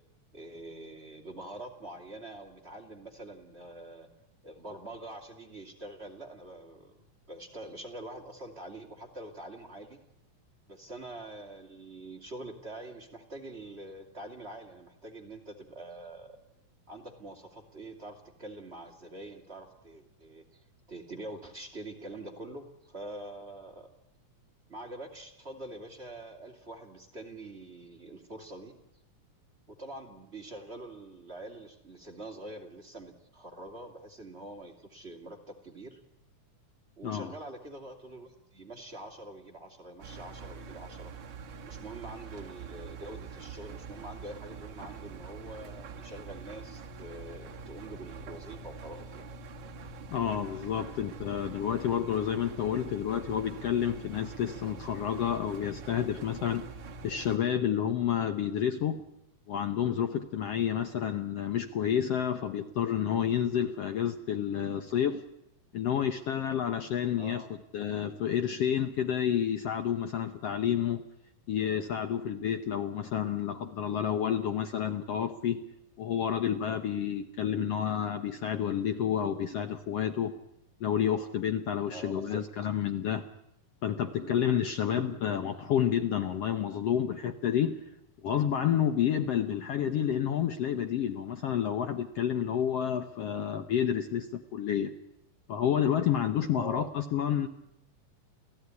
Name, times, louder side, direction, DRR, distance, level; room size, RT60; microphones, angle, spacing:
voice 1, 0.3-4.1 4.4-7.0 7.3-10.0 10.7-16.4 16.9-23.9 24.7-28.7 29.7-36.0 37.0-41.1 41.6-49.2 67.2-67.5 77.4-77.8 81.9-82.4 84.2-84.6 84.9-85.5 96.6-96.9, right 2 dB, 20° right, 5 dB, 2.6 m, -45 dB
voice 2, 37.0-37.3 50.1-56.6 57.0-59.0 59.5-65.2 65.7-67.4 67.7-71.0 71.5-75.6 76.0-80.4 80.8-83.3 83.8-87.8 88.2-94.9 95.5-97.5, left 9 dB, 65° left, 8 dB, 1.8 m, -29 dB
Engine, 40.0-57.4, right 4 dB, 50° right, 1.4 m, -45 dB
28.5 x 16.5 x 9.7 m, 0.86 s
omnidirectional pair, 3.5 m